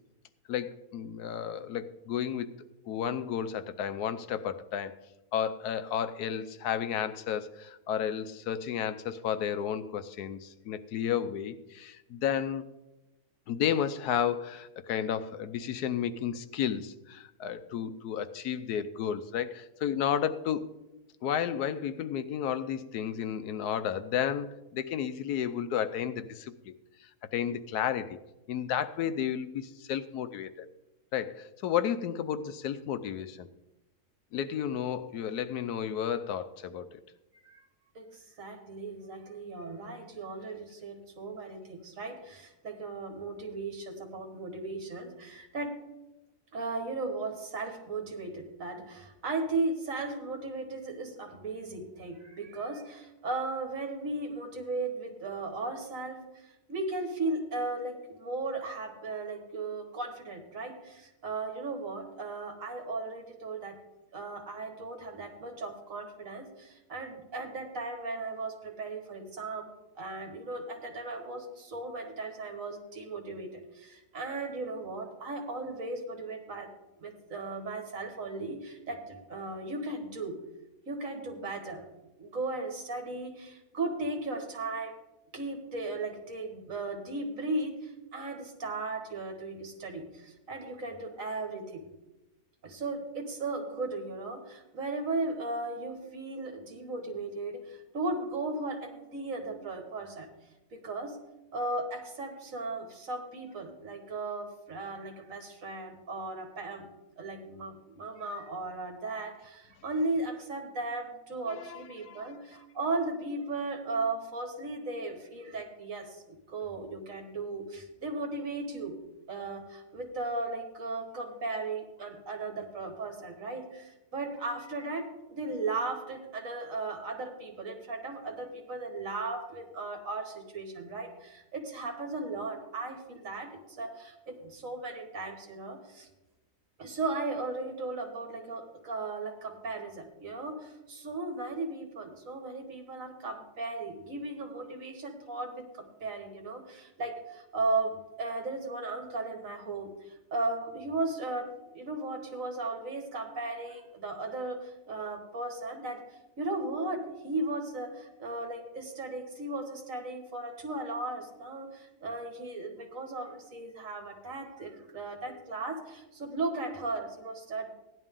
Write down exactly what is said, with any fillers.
like mm, uh, like going with one goals at a time, one step at a time, or uh, or else having answers, or else searching answers for their own questions in a clear way, then they must have a kind of decision making skills uh, to to achieve their goals, right? So in order to, while while people making all these things in in order, then they can easily able to attain the discipline, attain the clarity. In that way they will be self motivated, right? So what do you think about the self motivation? Let you know you let me know your thoughts about it. Exactly, exactly. You're right. You already said so many things, right? Like uh, motivations, about motivations. That uh, you know what, self motivated. That I think self motivated is amazing thing, because uh, when we motivate with uh, ourselves, we can feel uh, like more hap- uh, like uh, confident, right? Uh, you know what, uh, I already told that uh, I don't have that much of confidence, and at that time when I was preparing for exam, and you know at that time I was so many times I was demotivated. And you know what, I always motivate my with uh, myself only, that uh, you can do, you can do better, go and study, go take your time, keep the, like take uh, deep breathe, and start your doing study, and you can do everything. So it's uh, good, you know, whenever uh, you feel demotivated, don't go for any other per- person, because uh, except some, some people, like a fr- uh, like a best friend, or a pa- like ma- mama or a dad, only accept them, two or three people. All the people, uh, firstly they feel that yes, go, you can do, they motivate you uh, with uh, like uh, comparing an, another per- person, right? But after that they laughed in other uh, other people, in front of other people they laughed with our, our situation, right? It happens a lot, I feel that it's uh, in so many times, you know. So I already told about like a uh, like comparison, you know. So many people, so many people are comparing, giving a motivation thought with comparing, you know. Like um uh, there is one uncle in my home. Uh, he was uh, you know what, he was always comparing the other uh, person, that you know what, he was uh, uh, like studying, he was studying for a twelve hours now. Uh, he, because of she have a tenth uh, tenth class, so look at her, she was studying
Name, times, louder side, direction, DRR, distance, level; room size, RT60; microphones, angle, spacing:
voice 1, 0.5-2.5 2.9-4.9 5.3-12.7 13.5-20.7 21.2-26.7 27.3-28.2 28.5-30.7 31.1-33.5 34.3-37.0 111.5-112.4, left 9 dB, 80° left, 12 dB, 1.2 m, -32 dB
voice 2, 38.0-45.8 46.5-63.8 64.1-69.7 70.0-76.7 77.0-80.4 80.9-81.8 82.2-85.0 85.3-91.8 92.6-100.3 100.7-101.2 101.5-106.9 107.2-119.0 119.3-136.1 136.8-167.7, right 2 dB, 55° right, 4 dB, 1.9 m, -36 dB
16.5 x 11.0 x 3.7 m, 1.0 s
omnidirectional pair, 1.7 m